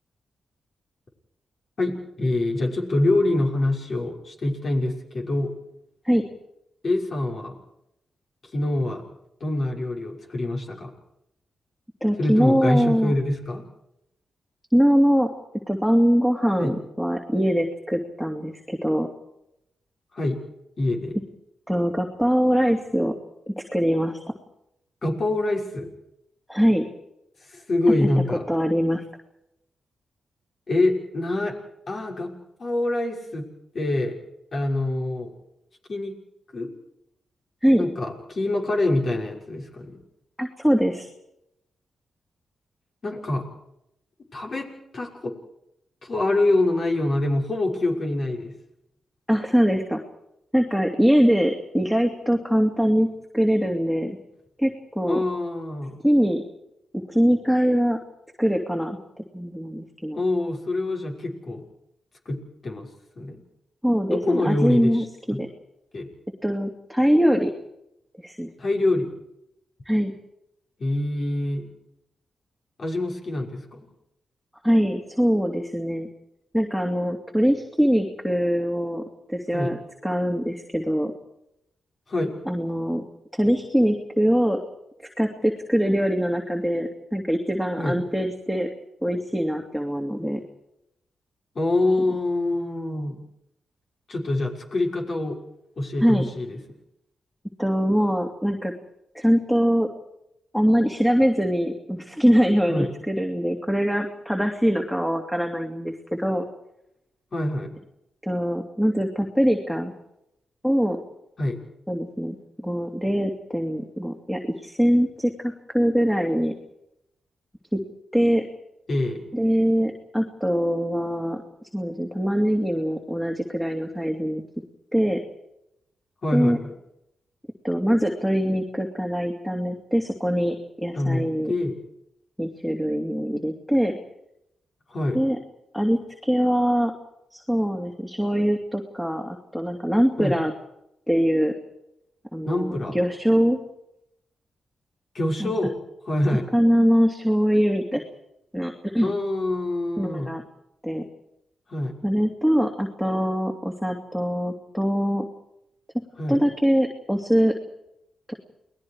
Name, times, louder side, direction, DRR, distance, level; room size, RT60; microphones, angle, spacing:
voice 1, 1.8-5.5 6.8-7.6 8.5-9.0 9.4-10.9 12.2-13.6 16.6-16.7 20.1-20.4 20.8-21.2 25.0-25.9 27.5-28.4 30.7-31.5 31.9-32.3 32.6-33.5 33.7-34.2 34.5-35.3 35.9-36.2 36.5-36.7 37.8-40.0 43.0-43.5 44.3-44.7 44.9-45.3 46.0-48.5 55.1-56.0 60.1-61.6 62.3-62.9 63.2-63.4 64.1-65.0 65.3-65.4 65.9-66.1 68.6-69.1 70.8-71.7 72.8-73.9 79.5-79.8 82.1-82.4 87.8-88.0 91.5-93.2 94.1-95.4 95.8-96.6 102.7-102.9 107.3-107.7 111.4-111.6 118.9-119.2 126.2-126.7 130.9-131.8 134.9-135.2 140.2-140.4 142.4-143.0 145.1-145.8 146.0-146.5 149.0-150.3 151.7-151.9 156.2-156.4, left 2 dB, 50° left, 0 dB, 6.0 m, -25 dB
voice 2, 12.0-13.1 14.7-15.3 15.7-19.1 21.7-23.1 23.5-24.2 26.5-26.8 28.5-29.0 37.6-37.8 40.4-41.1 49.3-50.0 50.5-53.1 53.3-54.2 54.6-55.2 56.0-56.4 57.1-58.0 58.4-59.0 59.3-60.2 63.8-65.5 66.4-67.5 68.2-68.5 69.8-70.1 74.6-76.1 76.5-79.0 79.3-79.8 80.0-81.1 82.5-83.0 83.3-84.6 85.0-88.7 89.0-90.4 96.0-96.3 97.6-98.7 99.1-99.9 100.5-106.4 108.2-109.9 110.6-111.0 111.9-116.5 117.7-117.8 118.1-118.4 119.3-121.4 121.7-124.4 124.9-125.2 126.3-126.6 127.6-131.5 132.4-134.0 135.1-135.4 135.7-136.9 137.3-140.5 141.1-141.5 142.3-143.6 145.4-145.5 146.5-148.0 148.5-149.1 150.0-150.4 150.8-151.1 152.0-155.2 156.3-157.5 158.3-158.4, equal, 5° left, 2 dB, 2.8 m, -22 dB
29.5 x 20.0 x 4.9 m, 0.82 s
cardioid pair, 60°, 0 cm